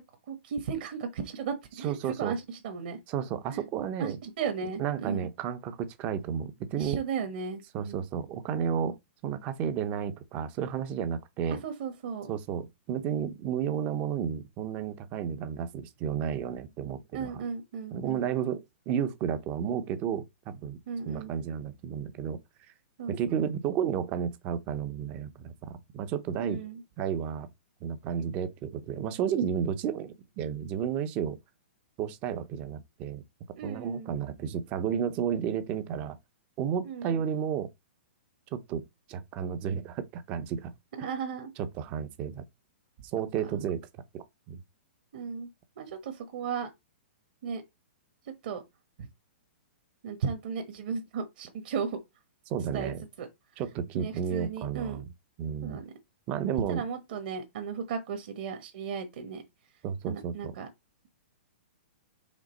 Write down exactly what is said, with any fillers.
ここ金銭感覚一緒だって、そうそうそう。すごい安心したもんね。そうそう。あそこはね、安心したよね。なんかね、うん、感覚近いと思う。別に。一緒だよね。そうそうそう。お金をそんな稼いでないとか、そういう話じゃなくて、そうそうそう。そうそう。別に無用なものにそんなに高い値段出す必要ないよねって思ってるわ。うんうんうん、僕もだいぶ裕福だとは思うけど、多分そんな感じなんだと思うんだけど、うんうん、結局どこにお金使うかの問題だからさ、まあちょっとだいいっかいはこんな感じでっていうことで、まあ正直自分どっちでもいいんだよね。自分の意思を通したいわけじゃなくて、なんかどんなもんかなってちょっと探りのつもりで入れてみたら、思ったよりもちょっと若干のズレがあった感じが、ちょっと反省だ。想定とずれてたよ。うん。まあちょっとそこは、ね、ちょっと、ちゃんとね、自分の心境を伝えつつ、ね、ちょっと聞いてみようかな。ね、うん。そうだね。まあでも。そしたらもっとね、あの、深く知り合、知り合えてね、そうそうそうそう。なんか、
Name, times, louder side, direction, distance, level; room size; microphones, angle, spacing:
voice 1, 0.3-3.0 3.5-3.6 4.0-5.3 6.8-8.0 11.6-12.3 17.1-18.3 20.9-21.3 23.0-23.4 26.4-26.8 33.6-34.1 36.8-37.2 41.0-41.5 43.4-43.6 45.1-45.5 45.8-46.7 47.4-47.6 48.2-48.6 49.0-49.1 50.0-52.0 52.7-53.3 53.9-55.0 55.6-55.9 56.7-59.4 60.1-60.7, right 6 dB, 45° right, 1.2 m, -35 dB
voice 2, 1.8-2.4 3.1-4.2 4.8-7.0 7.7-9.0 9.2-11.6 12.3-17.4 17.9-20.8 21.1-22.4 23.1-26.6 27.0-27.5 27.8-31.4 32.0-33.2 33.6-36.2 36.6-37.7 38.5-38.8 39.1-40.7 41.6-42.4 43.1-44.6 52.5-53.0 53.6-55.0 55.4-55.8 56.3-56.8 59.8-60.5, right 8 dB, 20° right, 0.6 m, -32 dB
5.2 x 3.6 x 5.1 m
hypercardioid pair, 170°, 6 cm